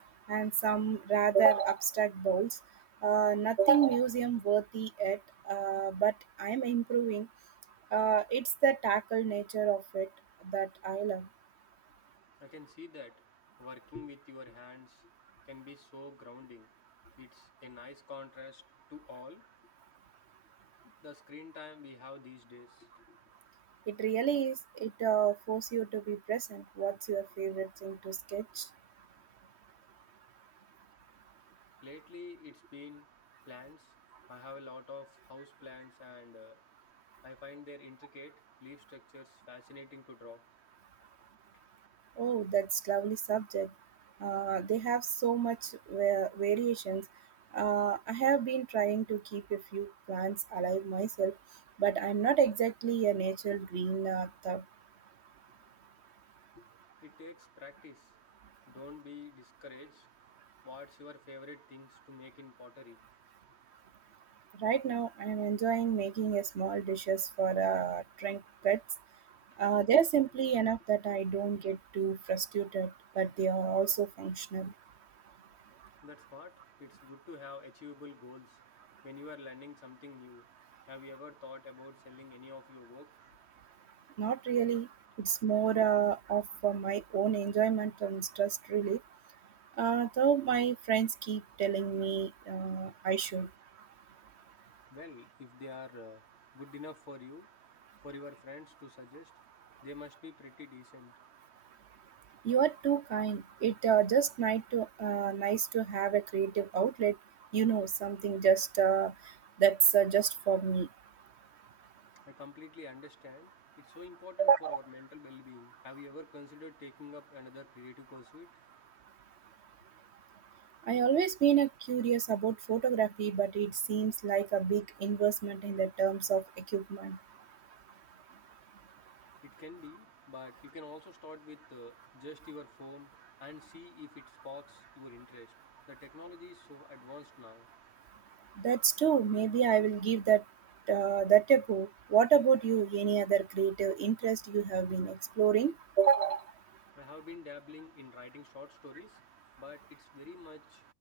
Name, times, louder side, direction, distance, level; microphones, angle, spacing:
voice 1, 0.3-2.5 3.0-5.2 5.5-6.1 6.4-7.3 7.9-10.1 10.4-11.3 23.9-24.5 24.8-28.6 42.2-43.7 44.2-47.0 47.5-51.3 51.8-54.6 64.6-68.8 69.6-74.7 84.2-84.9 85.2-89.0 89.8-93.5 102.4-107.1 107.5-109.1 109.6-110.9 114.4-114.8 120.9-127.2 138.6-140.4 140.9-146.4, right 8 dB, 75° right, 0.6 m, -30 dB
voice 2, 12.4-13.2 13.6-15.1 15.4-16.7 17.2-19.5 21.0-23.2 31.8-33.1 33.5-33.9 34.3-36.6 37.2-40.5 41.5-41.6 56.5-56.7 57.0-58.1 58.7-60.1 60.6-63.1 69.5-69.7 70.4-70.5 71.3-71.4 76.0-78.6 79.0-80.5 80.9-83.4 94.9-96.3 96.5-97.5 98.0-99.3 99.8-101.1 112.3-118.6 129.2-135.6 135.9-137.7 147.0-149.2 149.6-150.8, left 3 dB, 90° left, 4.7 m, -49 dB
omnidirectional pair, 2.3 m